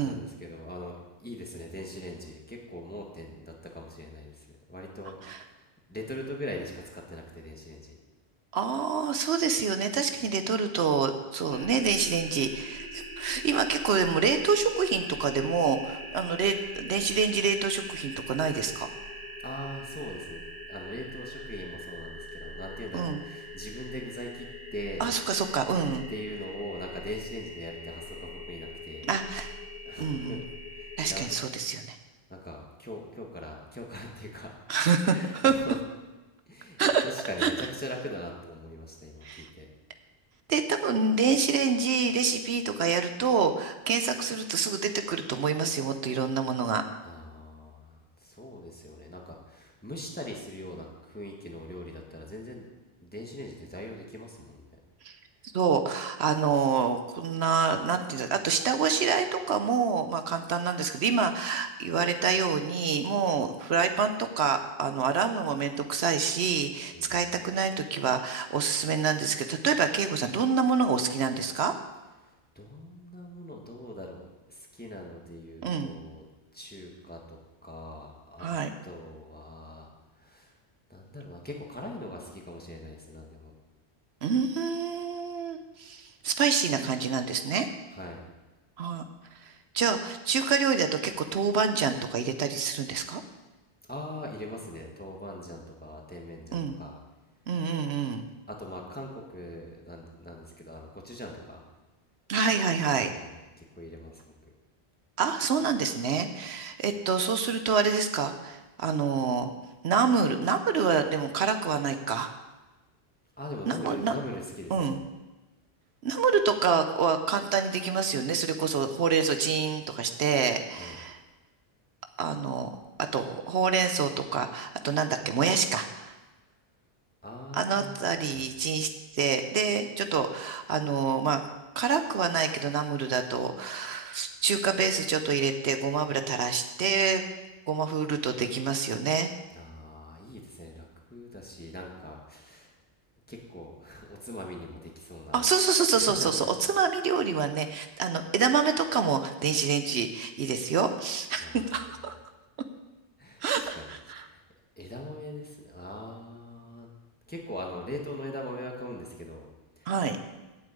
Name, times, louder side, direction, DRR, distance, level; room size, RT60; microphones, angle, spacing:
voice 1, 0.0-8.0 19.4-24.5 24.7-25.1 26.1-29.1 29.8-30.4 30.7-31.3 32.3-34.5 35.0-35.8 36.5-36.8 37.0-39.7 47.0-52.7 53.0-54.6 66.9-67.2 72.2-76.2 76.5-78.5 78.8-79.9 80.2-80.5 80.9-83.5 87.9-88.2 93.9-97.0 98.5-101.6 103.0-103.3 103.8-104.3 113.4-114.9 120.7-121.0 127.2-128.1 139.5-142.7 143.3-145.4 145.9-146.5 151.4-151.7 153.2-153.9 154.2-154.4 154.8-156.9 157.3-159.5 159.8-159.9, left 1 dB, 10° left, 0 dB, 1.5 m, -41 dB
voice 2, 8.5-18.9 22.9-23.2 25.0-26.0 29.0-29.5 30.0-30.4 31.0-32.0 34.7-35.5 36.8-37.1 37.4-37.5 39.2-39.5 40.5-46.8 55.0-55.2 55.5-71.7 75.6-75.9 78.4-78.7 84.2-87.7 88.8-89.0 89.7-93.2 96.5-96.8 97.5-98.2 102.3-103.1 105.2-109.5 109.8-112.3 113.7-114.1 114.7-115.0 116.0-121.2 122.2-122.7 123.1-126.1 127.5-131.5 131.8-137.3 137.7-139.3 145.3-152.1 153.4-154.2 159.9-160.2, right 6 dB, 75° right, 8 dB, 1.0 m, -27 dB
sound 1, 11.5-31.4, left 1 dB, 75° left, 1.9 m, -42 dB
8.6 x 7.0 x 8.4 m, 1.1 s
omnidirectional pair, 1.1 m